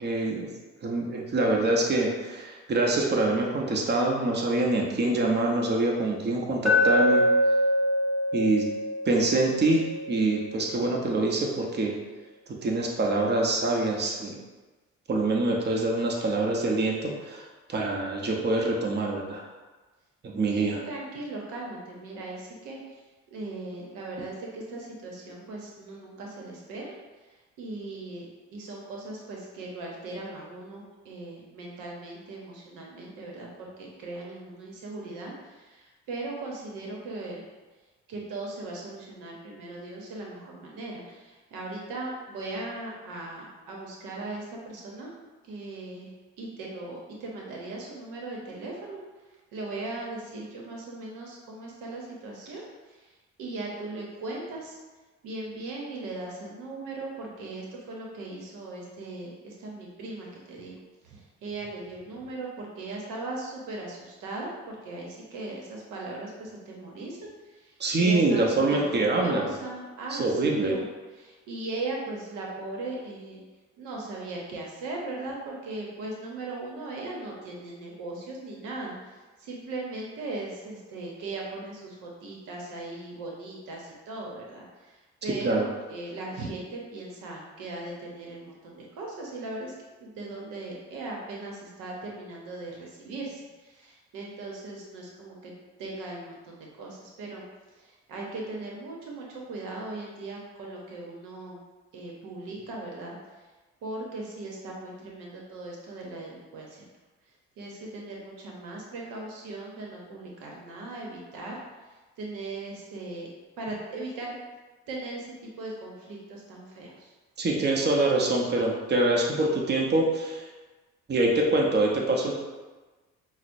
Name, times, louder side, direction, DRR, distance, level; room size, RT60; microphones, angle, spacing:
voice 1, 0.0-0.5 0.8-7.2 8.3-8.7 9.1-11.9 12.5-14.4 15.1-19.4 20.2-20.8 67.8-69.5 70.1-70.8 85.4-85.7 117.4-120.5 121.1-122.3, right 2 dB, 35° right, -1 dB, 0.8 m, -25 dB
Glass, 6.7-10.8, equal, ahead, 1.0 m, -25 dB
voice 2, 20.5-23.0 23.3-26.9 27.6-37.4 38.1-45.1 45.4-46.1 46.4-49.0 49.5-52.6 52.9-53.0 53.4-54.8 55.2-60.7 61.0-67.7 68.0-70.9 71.2-73.4 73.8-78.9 79.4-85.0 85.2-89.7 90.0-95.5 95.8-97.4 97.8-101.6 101.9-103.1 103.8-106.9 107.6-111.6 112.2-113.3 113.6-114.4 114.9-117.1, right 2 dB, 80° right, -2 dB, 0.8 m, -38 dB
5.7 x 2.0 x 2.6 m, 1.2 s
supercardioid pair, 65°, 31 cm